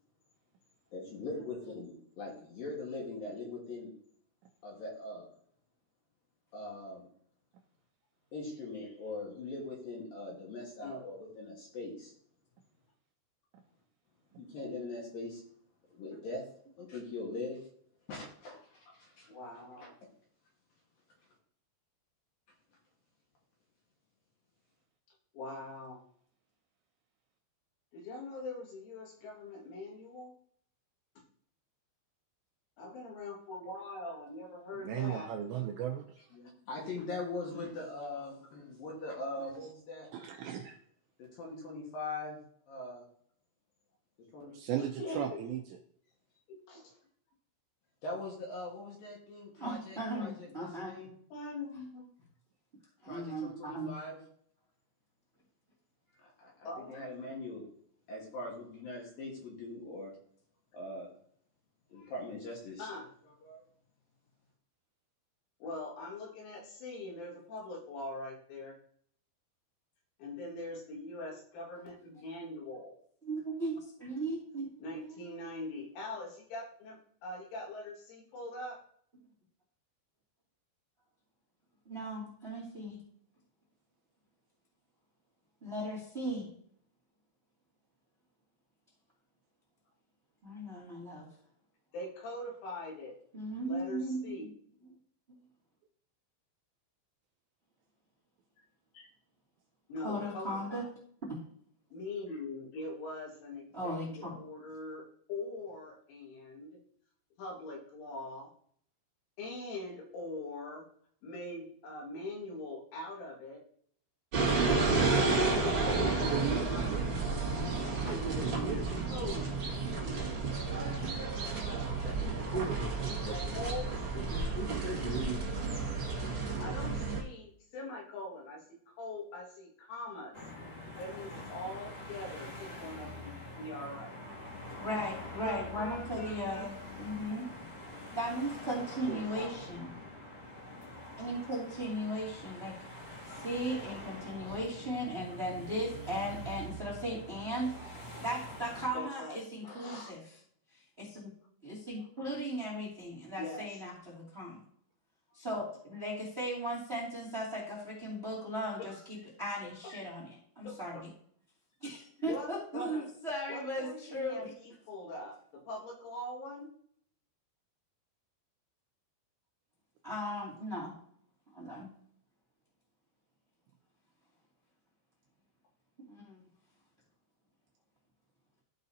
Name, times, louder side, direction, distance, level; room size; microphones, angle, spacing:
voice 1, 0.9-3.9 4.6-5.3 6.5-7.1 8.3-12.1 14.4-15.4 15.9-16.4 16.8-17.6 18.1-19.3 19.8-19.9 36.3-40.1 41.2-42.4 42.7-43.0 44.3-44.6 48.0-51.1 53.0-54.2 56.2-57.7 58.1-60.2 60.7-61.1 61.9-62.9 63.4-63.6, left 2 dB, 60° left, 2.6 m, -41 dB
voice 2, 19.3-19.9 25.3-26.0 27.9-30.3 32.8-35.3 45.0-45.4 46.5-47.0 50.1-50.2 50.7-50.8 51.3-52.1 56.7-57.1 62.8-63.1 65.6-68.7 70.2-73.0 74.8-78.8 91.9-93.1 93.6-94.5 98.9-99.1 99.9-100.9 101.9-105.0 105.3-106.7 107.4-108.5 109.4-110.9 111.2-113.6 115.4-117.4 118.0-119.5 119.9-120.3 121.7-122.3 123.3-125.5 126.6-128.6 129.0-130.3 131.0-134.1 135.4-136.7 139.1-139.5 148.9-150.1 153.4-153.8 158.8-159.3 159.6-160.0 160.6-160.8 162.2-163.1 163.5-166.7, left 2 dB, 75° left, 4.4 m, -43 dB
voice 3, 34.7-36.2 39.5-39.7 40.1-40.8 44.5-45.8, right 10 dB, 80° right, 2.6 m, -36 dB
voice 4, 49.6-50.9 53.0-53.9 73.2-75.3 81.8-83.0 85.6-86.5 90.4-91.3 93.3-94.3 100.0-100.8 101.3-101.4 103.7-104.3 134.8-137.5 138.1-139.9 141.2-142.8 143.3-150.2 151.0-151.3 151.6-154.6 155.3-160.3 160.5-161.1 161.8-164.5 170.0-170.9 171.5-171.9 176.0-176.4, equal, 30° right, 1.2 m, -37 dB
sound 1, 114.3-127.2, right 3 dB, 50° right, 1.4 m, -31 dB
sound 2, 130.3-148.9, left 1 dB, 35° left, 2.0 m, -45 dB
14.5 x 5.1 x 2.8 m
omnidirectional pair, 5.7 m